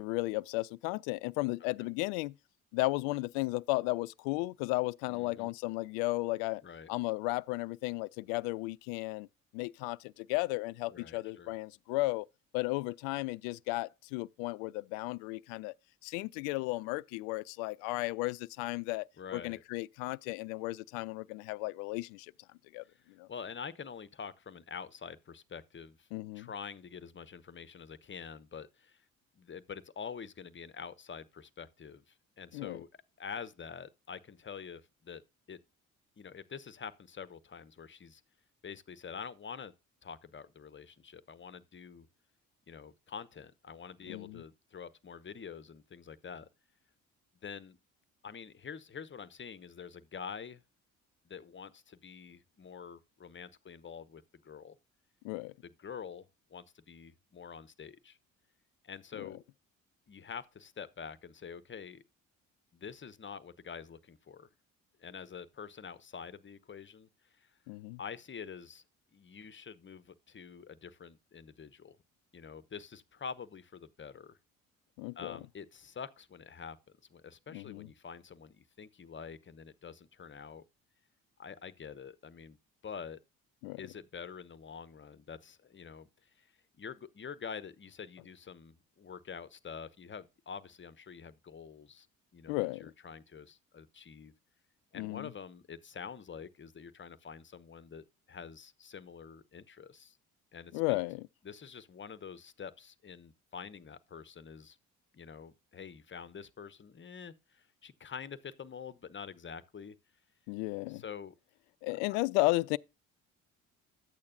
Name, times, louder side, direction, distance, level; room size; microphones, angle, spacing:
voice 1, 0.0-2.3 2.7-6.6 6.9-9.3 9.5-12.3 12.5-15.7 16.0-22.3 22.7-22.8 23.2-23.3 26.1-26.5 32.5-32.8 44.1-44.4 55.2-55.5 59.2-59.3 67.7-68.0 75.0-75.4 77.5-77.9 83.6-83.8 92.5-92.9 94.9-95.3 100.7-101.2 110.5-111.0 111.8-112.8, left 22 dB, 65° left, 0.5 m, -34 dB
voice 2, 5.1-5.5 6.6-6.9 10.9-11.5 19.2-19.6 22.9-23.0 23.3-26.1 26.3-29.0 29.4-32.9 33.2-35.2 35.5-35.6 36.2-38.2 38.6-39.7 40.0-42.1 42.7-46.5 47.4-47.8 48.2-50.6 51.2-54.8 55.6-58.2 58.8-59.4 60.1-62.0 62.7-64.5 65.0-67.5 68.0-68.8 69.1-72.0 72.3-74.4 75.2-76.8 77.1-80.6 81.4-82.6 82.8-83.2 83.8-86.5 86.7-92.1 92.3-94.3 94.9-100.2 100.5-101.0 101.4-104.8 105.1-110.0 110.9-111.3, left 6 dB, 30° left, 0.9 m, -46 dB
12.0 x 8.6 x 2.6 m
figure-of-eight pair, 50°, 42 cm